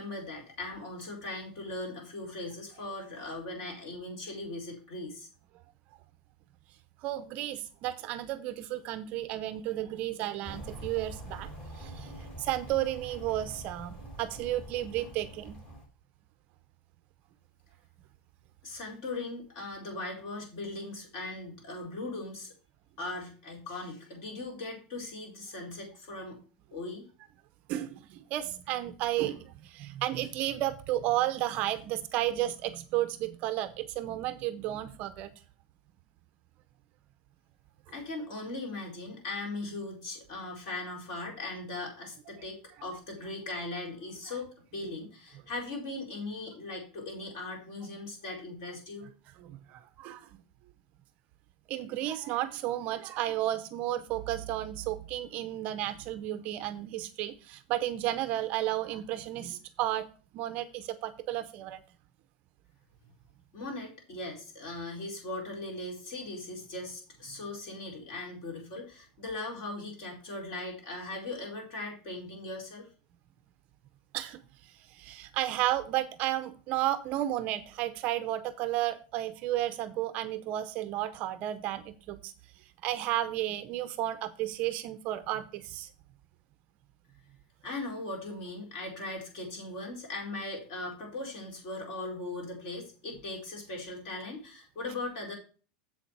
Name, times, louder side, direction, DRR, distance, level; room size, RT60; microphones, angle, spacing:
voice 1, 0.0-5.3 18.6-22.5 23.0-26.4 26.7-27.1 37.9-49.1 63.5-72.9 87.6-95.4, left 2 dB, 45° left, 0 dB, 4.3 m, -39 dB
voice 2, 7.0-11.5 11.8-12.1 12.4-15.6 27.7-35.3 49.4-50.4 51.7-60.1 60.3-61.8 74.1-74.4 74.9-82.3 82.8-85.9, right 13 dB, 35° right, 11 dB, 0.6 m, -33 dB
sound 1, 10.4-15.8, right 1 dB, 25° left, 2.3 m, -44 dB
7.8 x 6.7 x 4.6 m, 0.37 s
supercardioid pair, 180°, 5 cm